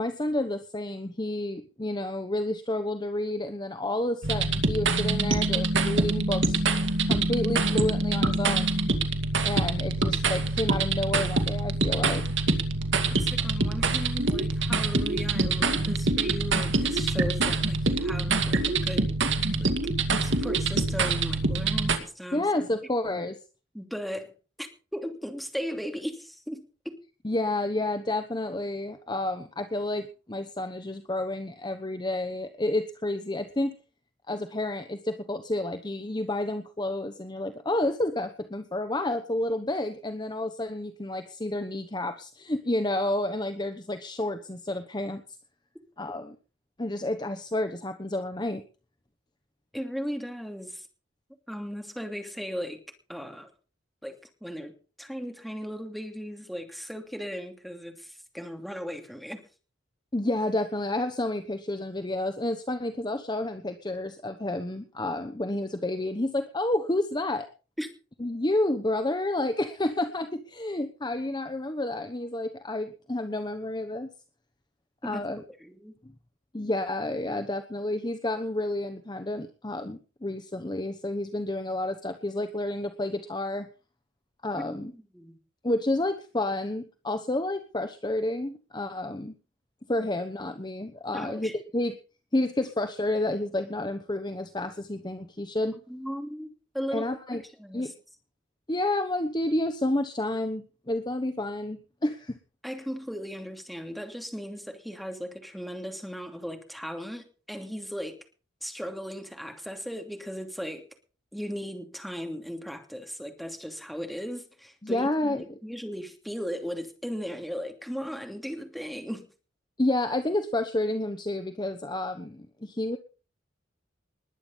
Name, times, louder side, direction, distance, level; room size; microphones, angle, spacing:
voice 1, 0.0-6.6 7.0-8.7 9.4-12.2 22.3-23.4 27.2-33.7 34.3-45.2 46.0-46.3 46.8-48.6 60.1-67.5 68.2-74.1 75.0-75.4 76.5-83.7 84.4-84.9 85.6-89.3 89.9-92.0 92.3-95.8 96.9-97.4 97.7-97.9 98.7-102.4 114.8-115.4 119.8-123.0, left 1 dB, 20° left, 1.0 m, -30 dB
sound 1, 4.2-22.0, right 3 dB, 65° right, 2.4 m, -25 dB
voice 2, 13.1-19.1 19.5-19.7 20.2-22.5 23.7-24.3 24.6-26.6 49.7-50.9 51.5-52.8 53.1-53.5 54.0-59.4 67.8-67.9 75.1-75.9 84.6-85.4 91.1-91.6 95.9-97.1 97.6-97.9 102.6-108.2 108.6-110.8 111.3-119.3, equal, ahead, 2.8 m, -37 dB
20.5 x 9.1 x 5.5 m
head